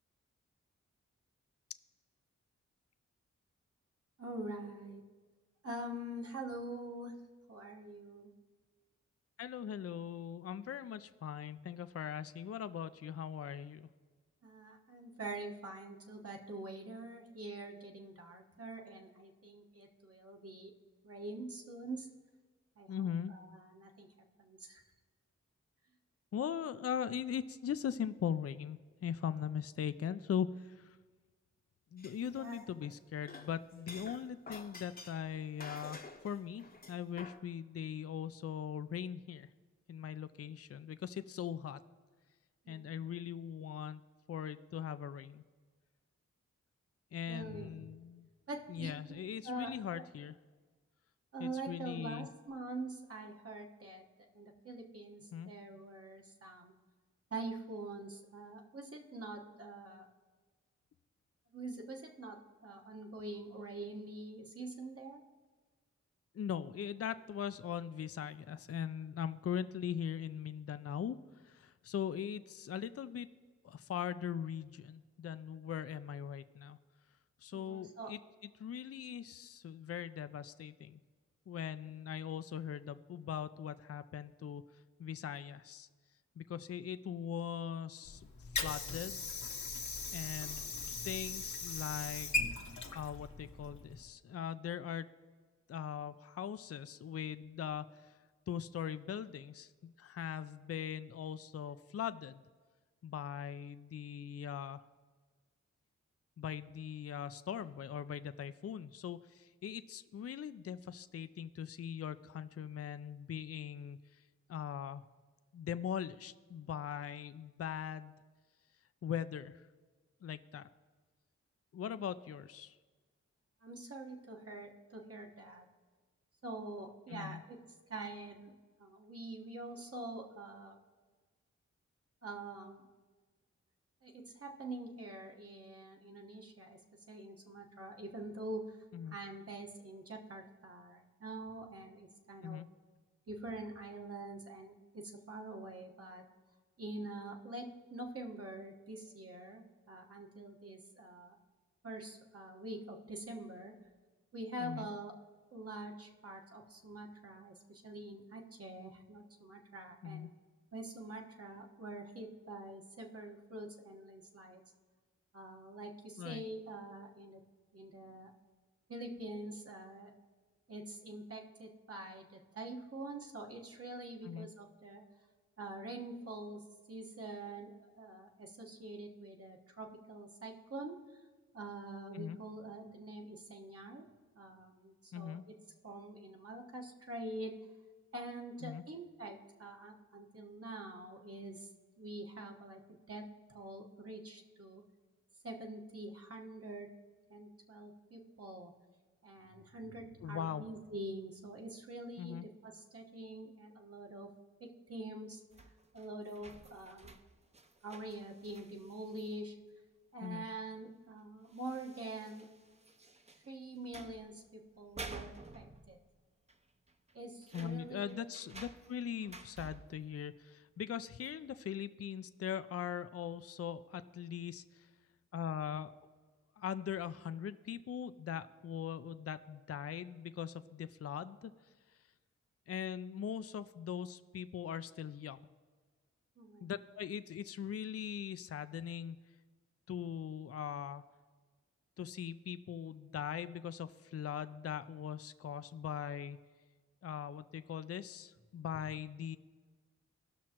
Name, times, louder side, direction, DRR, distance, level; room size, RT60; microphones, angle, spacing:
voice 1, 4.2-5.0 5.6-7.2 7.5-8.3 14.4-20.7 21.0-22.1 22.8-24.1 24.4-24.8 32.4-32.6 42.6-42.9 47.3-47.9 48.5-50.0 51.3-56.7 57.3-60.1 61.5-65.2 77.5-78.1 123.6-125.7 126.4-127.6 127.9-130.8 132.2-132.9 134.0-136.8 137.1-138.8 139.1-142.6 143.3-146.2 146.8-151.3 151.8-153.7 154.3-155.1 155.5-160.3 160.7-164.6 165.3-167.4 167.7-168.3 168.9-170.1 170.7-175.0 175.6-176.6 176.9-181.0 181.5-184.1 184.3-185.4 185.8-187.5 188.1-191.7 192.0-192.8 193.1-194.8 195.4-196.9 197.3-198.7 199.2-202.4 202.6-204.3 204.6-205.4 205.9-207.1 207.8-209.5 210.1-212.4 213.5-216.0 217.1-218.2 236.4-236.7, right 2 dB, 55° right, 0 dB, 1.3 m, -45 dB
voice 2, 9.4-13.9 22.9-23.3 26.3-31.0 31.9-39.5 39.9-41.8 42.7-44.0 44.3-45.4 47.1-48.3 48.7-50.4 51.4-52.3 55.3-55.5 66.3-71.2 71.4-73.3 73.6-76.8 77.4-81.0 81.5-84.6 85.0-85.9 86.4-89.2 90.1-90.7 91.0-92.3 92.9-95.1 95.7-98.1 98.5-102.4 103.0-104.8 106.4-114.0 114.5-115.0 115.5-118.2 119.0-119.7 120.2-120.7 121.7-122.8 127.1-127.4 138.9-139.2 142.4-142.7 154.6-154.9 160.0-160.3 166.2-166.4 174.2-174.5 182.1-182.4 185.1-185.4 188.6-188.8 200.2-200.6 202.2-202.5 210.2-210.5 217.5-224.9 225.3-225.9 226.6-231.5 232.7-235.4 236.6-239.2 239.9-241.0 242.0-246.4 247.0-249.4, left 9 dB, 55° left, 13 dB, 0.4 m, -41 dB
sound 1, 32.0-33.0 33.2-37.4, left 3 dB, 30° left, 0.8 m, -50 dB
Water / Sink (filling or washing), 88.1-94.1, left 3 dB, 70° left, 1.1 m, -39 dB
sound 2, 205.5-209.4 210.5-210.6 210.9-211.0 211.5-213.5 213.9-214.4 214.8-216.2 216.5-216.6 216.9-220.1 221.2-221.3, right 3 dB, 20° right, 0.6 m, -52 dB
17.5 x 6.1 x 3.0 m, 1.4 s
cardioid pair, 55°, 29 cm